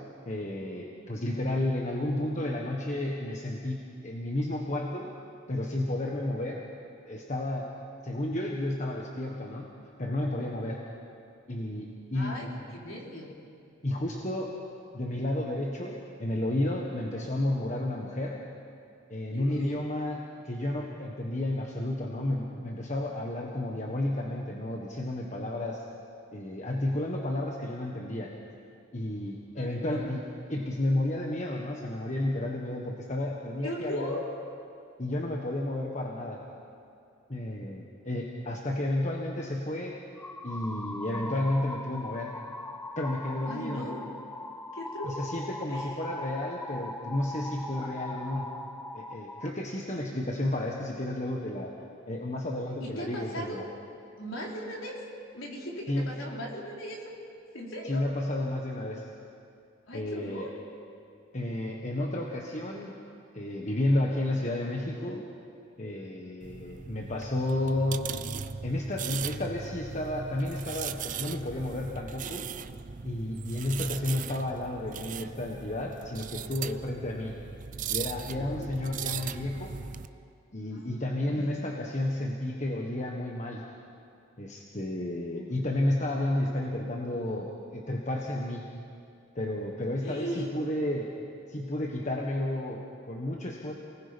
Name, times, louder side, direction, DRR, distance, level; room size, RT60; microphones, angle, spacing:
voice 1, 0.2-5.1 5.5-6.6 7.1-7.7 8.0-9.7 10.0-10.8 11.5-12.4 13.8-14.5 14.9-18.4 19.1-25.8 26.3-28.3 28.9-30.2 30.5-34.2 35.0-36.4 37.3-40.0 40.4-42.3 43.0-43.8 45.2-48.5 48.9-51.7 52.1-53.6 55.9-56.1 57.9-59.1 59.9-60.5 61.3-62.9 63.3-65.3 65.8-68.1 68.6-72.5 73.0-77.3 77.9-79.7 80.5-83.6 84.4-88.7 89.3-91.1 91.5-93.7, left 1 dB, 35° left, 0 dB, 1.5 m, -32 dB
voice 2, 12.1-13.3 17.1-17.3 19.3-19.8 29.6-30.1 33.6-34.2 43.5-44.1 44.7-45.1 45.7-46.0 49.9-50.0 52.8-53.6 54.2-55.1 55.3-57.1 57.5-58.1 59.9-60.6 73.8-74.0 78.3-78.9 80.7-81.5 85.2-85.6 90.0-90.5, equal, 90° left, -3 dB, 4.4 m, -39 dB
sound 1, 40.2-49.5, left 1 dB, 10° left, 0.6 m, -40 dB
sound 2, 66.4-80.1, right 7 dB, 40° right, 0.5 m, -38 dB
28.5 x 19.5 x 5.3 m, 2.5 s
head